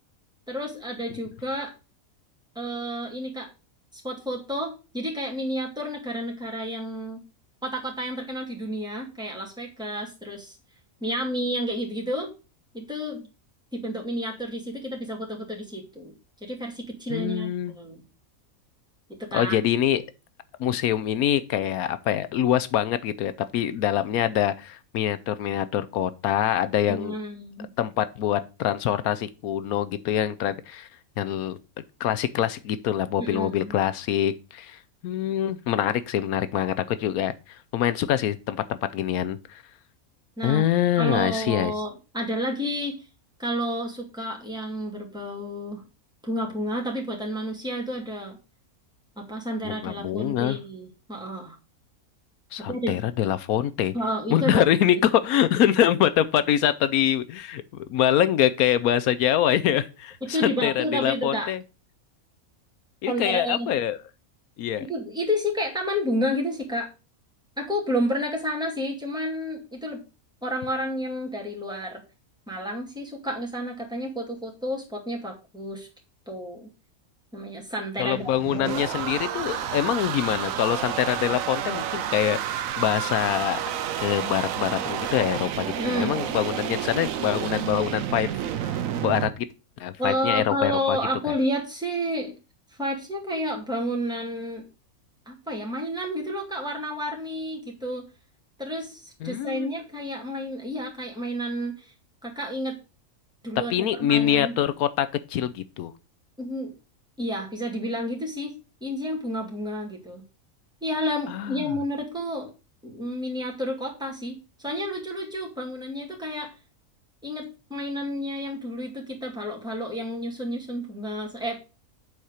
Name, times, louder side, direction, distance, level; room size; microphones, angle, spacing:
voice 1, 0.5-1.7 2.5-3.5 4.0-7.2 7.6-10.6 11.0-12.3 12.7-13.3 13.7-16.1 16.4-18.0 19.1-19.5 26.9-27.7 33.2-33.8 40.4-40.6 41.0-43.0 43.4-45.8 46.2-48.4 49.2-51.6 52.7-52.9 53.9-54.6 60.3-61.5 63.1-63.7 64.8-66.9 67.6-70.0 70.4-72.0 72.5-75.9 76.3-76.7 77.3-78.7 85.8-86.2 90.0-92.4 92.8-94.6 95.3-98.0 98.6-101.9 102.2-102.8 103.4-104.5 106.4-106.7 107.2-110.2 110.8-112.5 112.8-116.5 117.2-121.6, equal, 5° right, 2.4 m, -30 dB
voice 2, 17.1-17.7 19.3-20.0 20.6-27.1 27.8-30.9 31.2-31.6 32.0-39.6 40.4-41.7 49.6-50.6 52.5-53.9 54.3-61.6 63.0-64.0 64.6-64.9 78.0-83.6 84.0-88.3 88.7-89.5 89.8-91.0 99.2-99.7 103.7-105.9 111.3-111.7, left 11 dB, 85° left, 1.1 m, -25 dB
sound 1, 78.1-89.3, right 10 dB, 70° right, 1.1 m, -30 dB
8.2 x 4.4 x 6.4 m
omnidirectional pair, 1.5 m